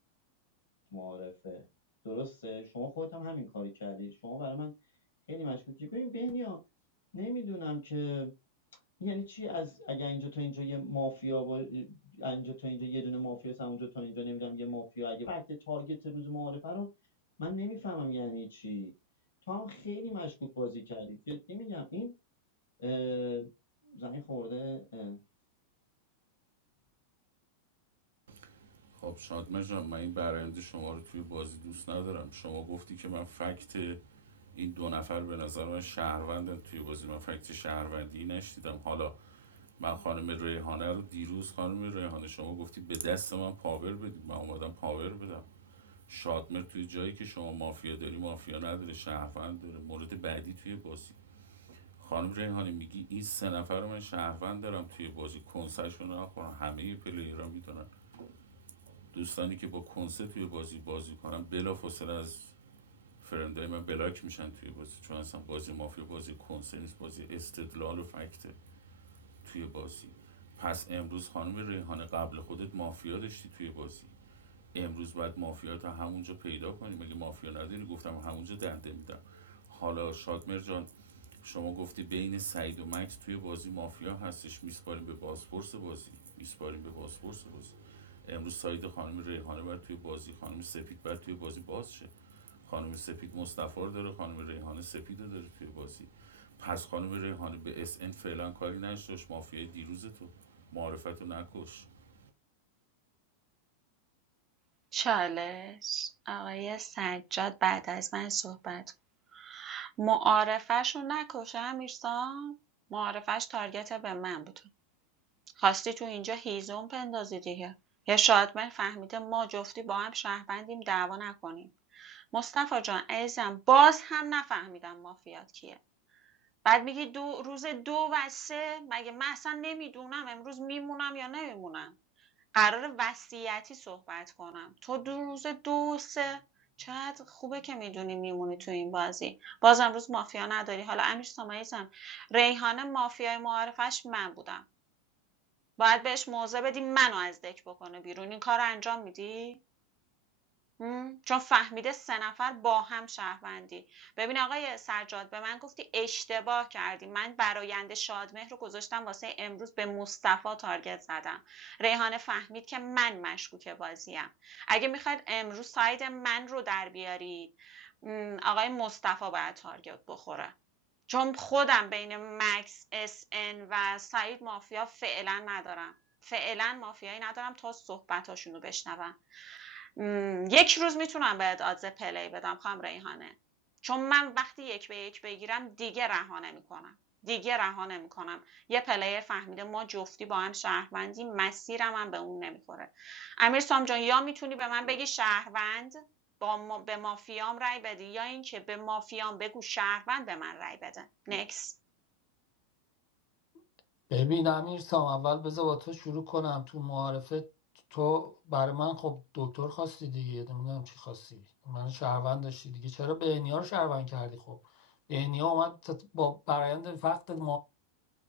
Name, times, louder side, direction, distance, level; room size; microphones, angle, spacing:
voice 1, 0.9-1.6 2.0-4.7 5.3-6.6 7.1-8.3 9.0-15.4 15.7-16.9 17.4-18.9 19.5-22.1 22.8-23.5 23.8-25.2, left 1 dB, 85° left, 0.9 m, -37 dB
voice 2, 28.3-102.3, right 6 dB, 85° right, 0.5 m, -39 dB
voice 3, 104.9-108.8 109.3-112.5 112.9-114.5 115.6-117.7 118.1-121.7 121.9-125.7 126.6-131.9 132.5-136.4 136.8-144.6 145.8-149.5 150.8-170.5 171.1-175.9 176.2-183.3 183.8-186.9 187.2-196.0 196.4-201.7, right 8 dB, 30° right, 0.4 m, -32 dB
voice 4, 204.1-207.5 207.9-214.6 215.1-217.6, left 7 dB, 55° left, 0.5 m, -32 dB
2.6 x 2.3 x 2.6 m
hypercardioid pair, 110°, 0 cm